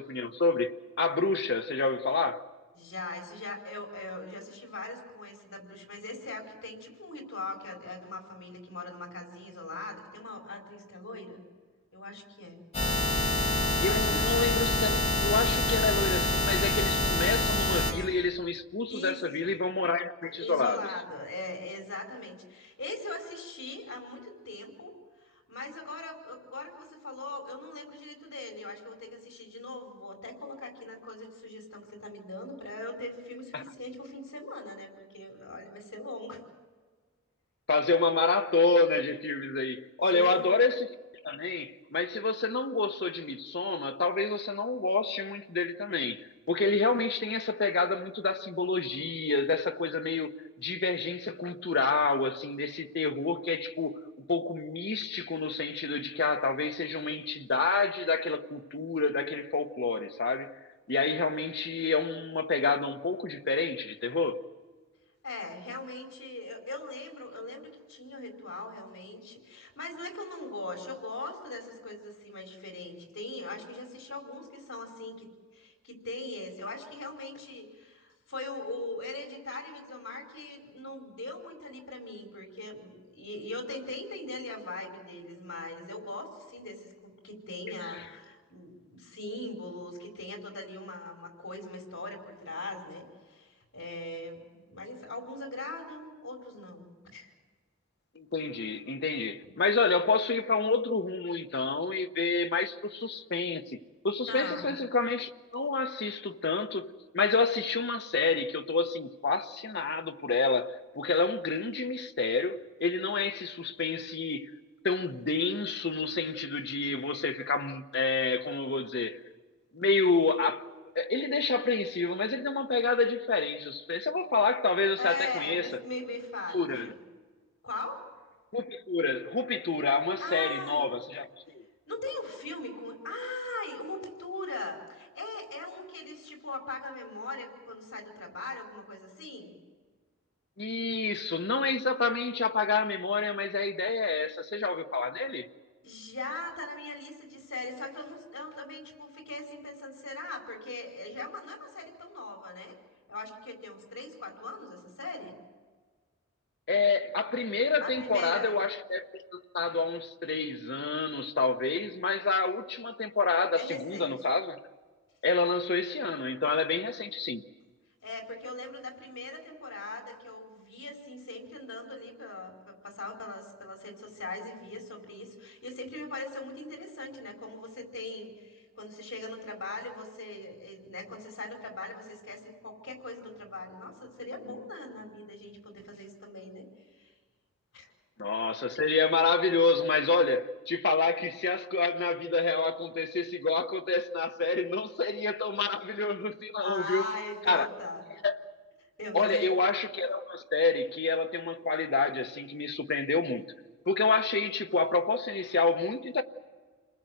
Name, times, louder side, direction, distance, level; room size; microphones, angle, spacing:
voice 1, 0.0-2.5 13.8-20.8 33.5-33.6 37.7-40.9 41.2-50.3 50.6-54.0 54.3-60.5 60.9-64.4 87.9-88.0 98.1-103.8 104.0-106.9 107.1-114.5 114.8-119.2 119.7-120.7 120.9-125.7 126.5-126.9 128.5-131.3 131.5-131.6 140.6-145.5 156.7-159.1 159.3-164.6 165.2-167.4 188.2-197.1 197.5-197.7 198.2-198.4 199.1-203.4 203.9-206.2, left 4 dB, 55° left, 1.0 m, -28 dB
voice 2, 2.7-11.4 11.9-12.6 13.9-14.3 18.9-19.5 20.2-25.0 25.3-36.4 40.0-40.4 65.2-75.3 75.5-97.3 99.4-99.5 104.3-104.7 125.0-127.0 127.6-128.0 130.2-130.8 131.9-139.5 145.8-152.8 153.1-155.4 157.8-158.5 163.5-164.1 168.0-186.7 187.0-187.1 187.7-187.9 196.6-198.1 199.0-199.5, left 2 dB, 75° left, 4.9 m, -40 dB
sound 1, 12.7-17.9, left 1 dB, 30° left, 4.8 m, -27 dB
29.0 x 20.0 x 7.9 m
head